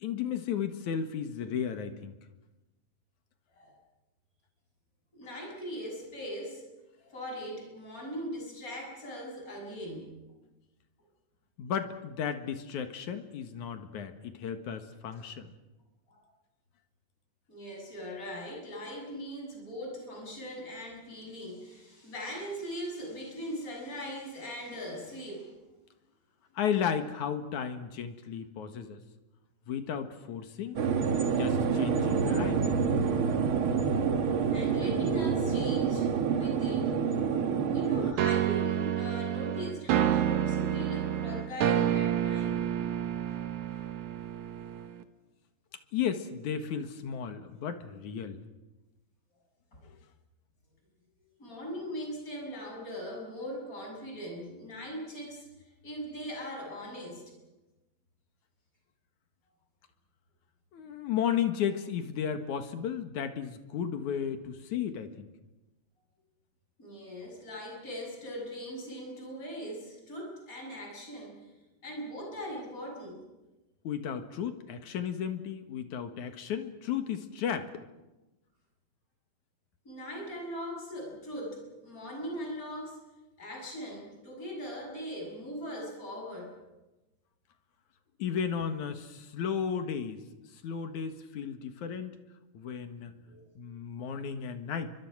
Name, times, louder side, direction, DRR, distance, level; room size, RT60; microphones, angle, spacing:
voice 1, 0.0-2.1 11.6-15.5 26.5-29.0 29.7-30.8 31.3-32.6 43.7-43.8 45.9-48.4 49.8-49.9 60.7-65.3 73.8-77.7 88.2-90.2 90.6-92.2 92.5-93.1 93.6-94.9, left 8 dB, 80° left, 7 dB, 3.1 m, -34 dB
voice 2, 5.1-6.6 7.0-10.2 15.1-15.3 17.5-25.5 34.5-37.0 37.7-42.6 49.7-49.8 51.4-55.5 55.8-57.2 66.8-71.4 71.8-73.2 79.9-83.0 83.4-86.5 93.1-93.4, equal, 25° left, 0 dB, 7.1 m, -40 dB
sound 1, 30.8-38.1, right 6 dB, 50° right, 2.0 m, -27 dB
Piano Ending Tune, 38.2-45.0, right 10 dB, 75° right, 2.6 m, -29 dB
30.0 x 24.0 x 6.3 m, 1.1 s
omnidirectional pair, 3.4 m